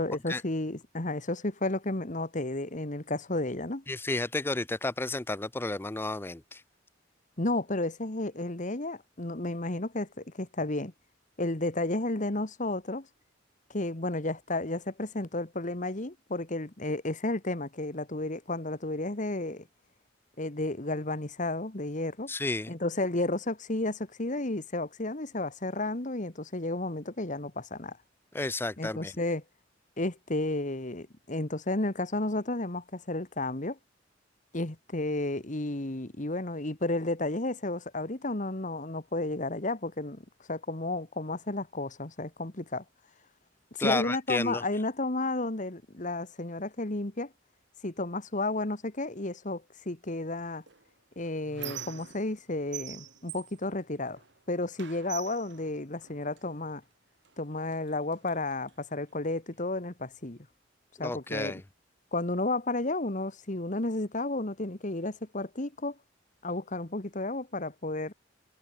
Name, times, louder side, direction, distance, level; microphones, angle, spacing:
voice 1, 0.0-3.8 7.4-10.9 11.4-13.1 13.7-19.7 20.4-22.3 22.7-28.0 28.8-29.4 30.0-33.8 34.5-40.2 40.5-42.8 43.8-47.3 47.8-50.6 51.2-54.2 54.5-56.8 57.4-60.4 61.0-61.6 62.1-66.0 66.4-68.1, left 2 dB, 40° left, 1.8 m, -32 dB
voice 2, 3.9-6.6 22.3-22.7 28.3-29.1 43.8-44.6 61.0-61.6, left 2 dB, 10° left, 0.5 m, -32 dB
Squeak, 50.7-52.4 52.7-54.4 54.8-56.5 57.2-57.4 57.7-58.7, right 10 dB, 60° right, 2.3 m, -44 dB
head